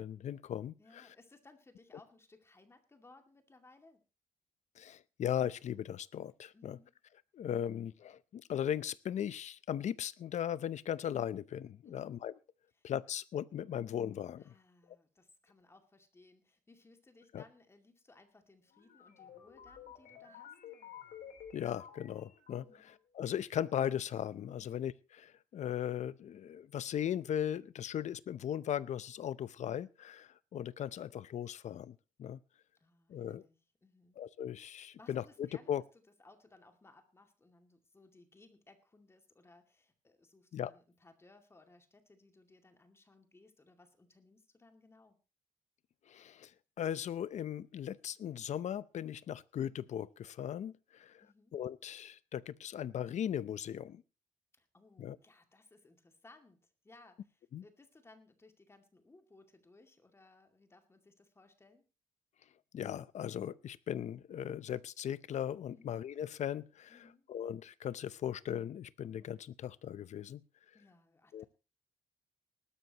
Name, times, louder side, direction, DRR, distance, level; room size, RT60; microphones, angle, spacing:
voice 1, 0.0-1.0 4.8-6.8 7.3-12.3 12.8-14.5 17.3-17.4 21.5-22.6 23.1-24.9 25.2-32.4 33.1-33.4 34.2-35.8 40.5-40.7 46.1-46.5 46.8-51.2 51.5-54.0 55.0-55.2 57.5-57.6 62.7-67.0 67.3-70.4 71.3-71.4, left 10 dB, 55° left, 17 dB, 0.7 m, -38 dB
voice 2, 0.8-4.0 6.5-6.9 11.8-12.3 12.7-12.9 14.4-20.6 22.6-22.9 32.7-34.2 35.0-45.2 51.2-51.6 54.5-61.8 65.7-65.9 66.9-67.3 70.7-71.5, left 2 dB, 20° left, 5 dB, 2.4 m, -62 dB
sound 1, 18.7-22.9, left 9 dB, 90° left, 3.8 m, -52 dB
19.0 x 12.5 x 3.0 m, 0.32 s
cardioid pair, 135°, 14 cm